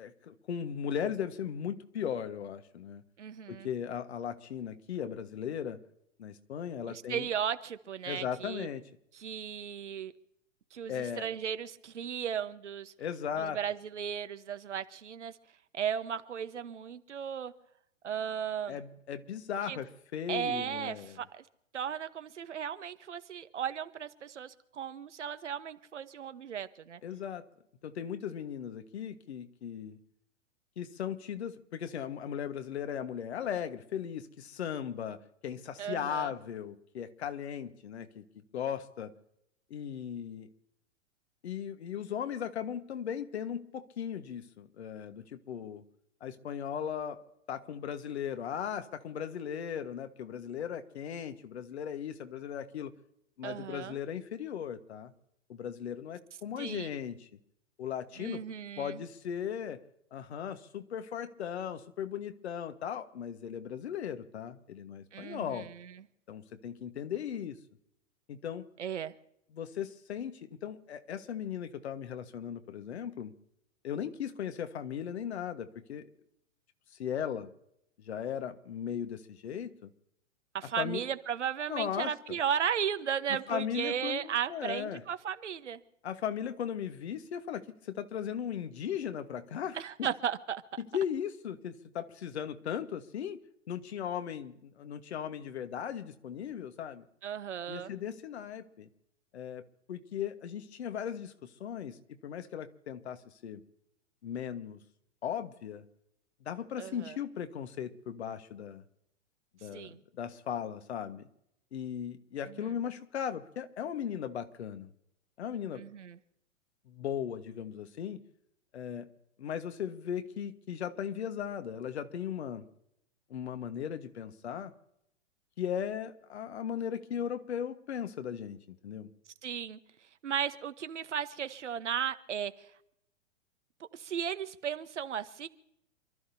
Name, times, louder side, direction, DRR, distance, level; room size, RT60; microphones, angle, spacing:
voice 1, 0.0-3.0 3.5-5.8 6.2-7.3 8.0-8.9 10.9-11.3 13.0-13.6 18.7-21.2 27.0-27.4 27.8-30.0 30.8-38.2 38.5-39.1 39.7-40.5 41.4-45.8 46.2-47.2 47.5-52.9 53.4-55.1 55.5-57.3 57.8-58.4 58.8-59.8 60.1-65.7 66.3-67.6 68.3-68.7 69.5-73.3 73.8-76.1 77.0-77.5 78.0-79.9 80.8-81.0 81.7-82.4 83.3-85.0 86.0-90.1 90.8-93.4 93.7-97.0 97.7-98.9 99.3-103.6 104.2-104.8 105.2-105.8 106.4-108.8 109.6-111.2 111.7-114.9 115.4-115.8 116.9-118.2 118.7-119.1 119.4-122.6 123.3-124.7 125.6-129.1, left 8 dB, 60° left, 9 dB, 1.5 m, -37 dB
voice 2, 3.2-3.7 6.8-8.7 9.2-10.1 10.7-12.9 13.4-15.4 15.7-17.5 18.0-18.8 19.7-19.8 20.3-21.4 21.7-27.0 35.8-36.4 53.4-54.0 56.6-56.9 58.2-59.0 65.1-65.9 68.8-69.1 80.5-85.8 89.7-90.6 97.2-97.9 106.8-107.2 109.7-110.0 112.5-112.7 115.7-116.2 129.4-129.8 130.2-132.7 133.9-135.5, right 8 dB, 70° right, 11 dB, 1.2 m, -35 dB
28.0 x 13.0 x 2.8 m, 0.76 s
figure-of-eight pair, 110°, 37 cm